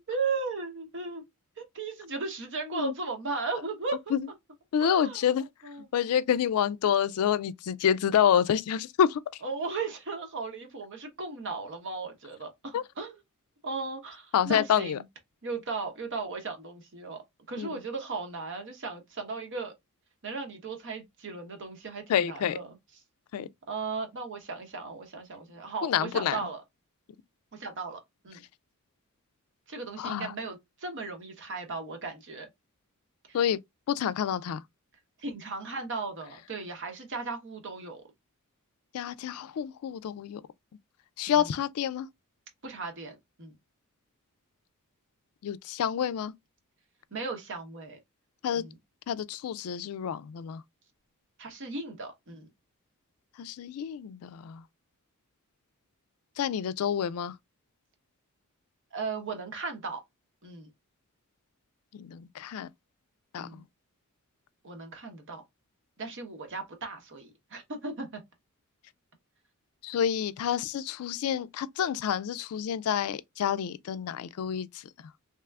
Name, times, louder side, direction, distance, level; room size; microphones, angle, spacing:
voice 1, 0.1-1.2 1.6-4.1 4.8-5.3 5.6-5.9 9.4-13.2 13.6-15.0 15.4-19.7 20.2-22.8 23.7-26.6 27.5-28.4 29.7-32.5 33.3-33.4 35.2-38.0 41.3-41.5 42.6-43.5 47.1-48.0 48.5-48.7 51.4-52.5 58.9-60.0 60.4-60.7 63.4-63.6 64.6-65.4 66.0-68.2, right 4 dB, 55° right, 1.1 m, -36 dB
voice 2, 4.7-5.4 5.9-9.2 12.7-12.8 14.3-15.0 17.6-17.7 22.1-22.6 23.3-23.5 25.8-26.4 30.0-30.3 33.3-33.6 33.9-34.6 38.9-40.4 41.2-42.1 45.4-46.3 48.4-48.6 49.1-50.6 53.4-54.6 56.4-57.3 61.9-62.7 63.3-63.5 69.8-74.7, left 9 dB, 70° left, 0.3 m, -28 dB
3.3 x 3.0 x 2.3 m
head